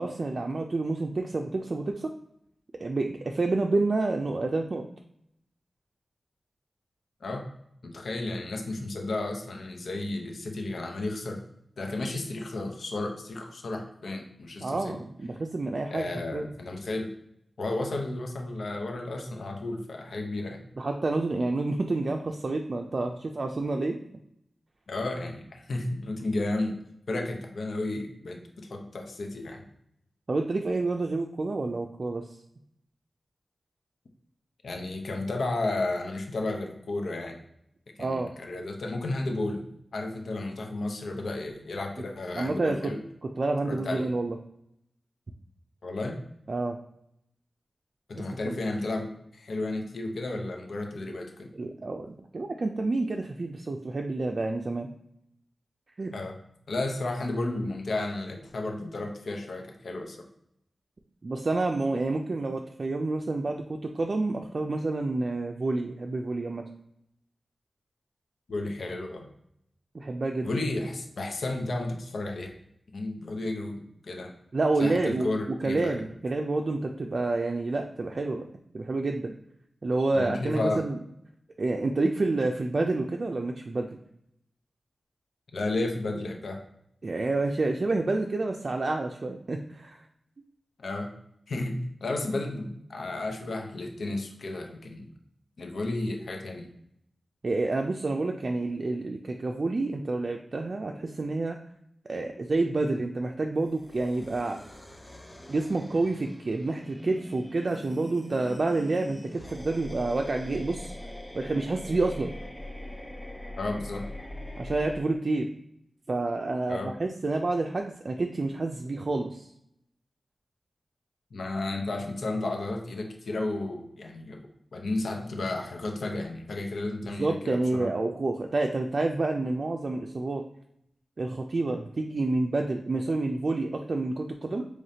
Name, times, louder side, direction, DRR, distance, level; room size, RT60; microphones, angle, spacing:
voice 1, 0.0-2.1 2.8-4.8 14.6-16.5 20.8-24.0 30.3-32.4 38.0-38.3 42.3-42.9 43.2-44.4 46.5-46.8 48.5-48.6 51.6-54.9 56.0-56.1 61.2-66.6 69.9-70.5 74.5-78.4 78.7-79.3 79.8-81.0 81.6-84.0 87.0-90.0 97.4-101.6 102.1-104.6 105.5-110.9 111.3-112.3 114.6-115.5 116.1-119.5 127.2-130.4 131.2-134.7, right 2 dB, 50° right, 3 dB, 0.4 m, -29 dB
voice 2, 7.8-11.4 11.8-15.0 15.9-17.1 17.6-20.6 24.9-26.8 27.1-29.6 34.6-37.4 38.0-39.6 39.9-43.0 43.6-44.1 45.8-46.2 48.1-51.5 56.1-56.4 56.7-60.2 68.5-69.3 70.4-72.5 72.9-74.3 74.8-76.1 80.1-80.9 85.5-86.6 90.8-91.1 91.5-95.1 95.6-96.7 113.6-114.1 116.7-116.9 121.3-127.9, left 2 dB, 80° left, 2 dB, 0.7 m, -33 dB
sound 1, 103.6-115.0, left 1 dB, 15° left, 0.7 m, -42 dB
4.9 x 3.1 x 2.8 m, 0.76 s
wide cardioid pair, 85°, 0 cm